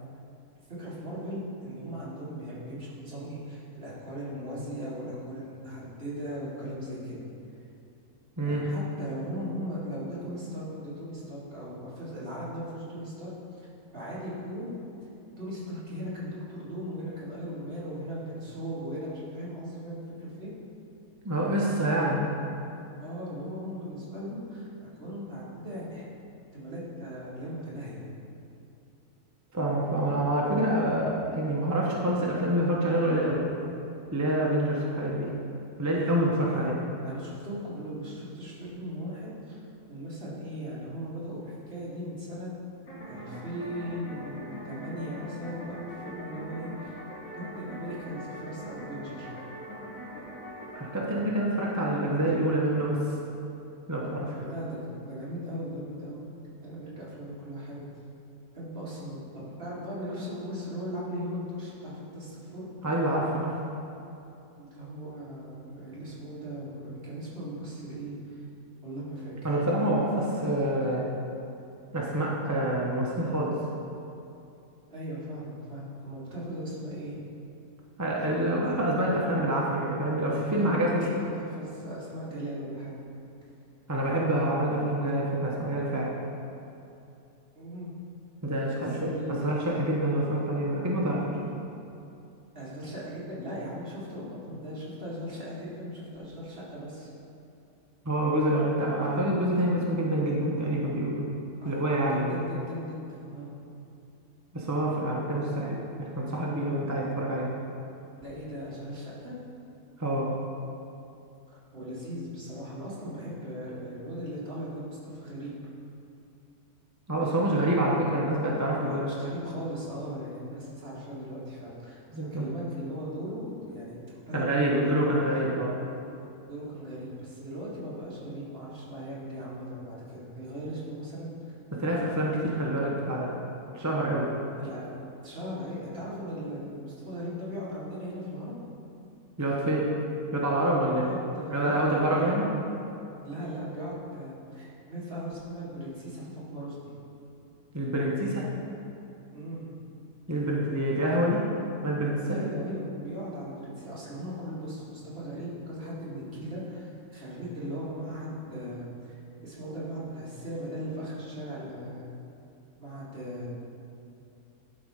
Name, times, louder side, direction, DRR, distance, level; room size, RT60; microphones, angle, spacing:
voice 1, 0.7-7.2 8.4-13.7 13.9-14.8 15.4-20.5 23.0-24.7 25.0-26.0 26.5-28.0 36.4-39.6 39.9-42.5 43.1-47.0 47.3-49.3 54.3-56.2 56.6-57.8 58.5-62.7 64.6-68.4 68.8-69.4 74.9-77.2 80.5-82.9 87.6-87.9 88.7-89.5 92.5-97.1 101.6-103.5 108.2-109.4 111.5-115.5 118.8-124.0 124.3-125.6 126.5-131.6 134.6-134.9 135.2-138.6 141.0-142.5 143.2-146.9 149.3-149.7 152.3-159.2 159.4-162.1 162.8-163.5, equal, 35° right, -8 dB, 2.3 m, -38 dB
voice 2, 21.2-22.2 29.5-33.4 34.1-35.3 35.8-36.7 50.7-53.0 53.9-54.3 62.8-63.5 69.4-71.1 71.9-73.5 78.0-81.1 83.9-86.1 88.4-91.4 98.0-101.2 101.6-102.3 104.5-107.5 110.0-110.3 117.1-119.0 122.1-122.5 124.3-125.7 131.7-133.3 133.7-134.3 139.4-139.8 140.3-141.1 141.5-142.4 147.7-148.5 150.3-151.4 151.8-152.4, right 1 dB, 20° right, -3 dB, 0.5 m, -27 dB
sound 1, 42.8-50.8, equal, 60° left, 2.6 m, -42 dB
11.5 x 4.3 x 4.8 m, 2.7 s
omnidirectional pair, 1.6 m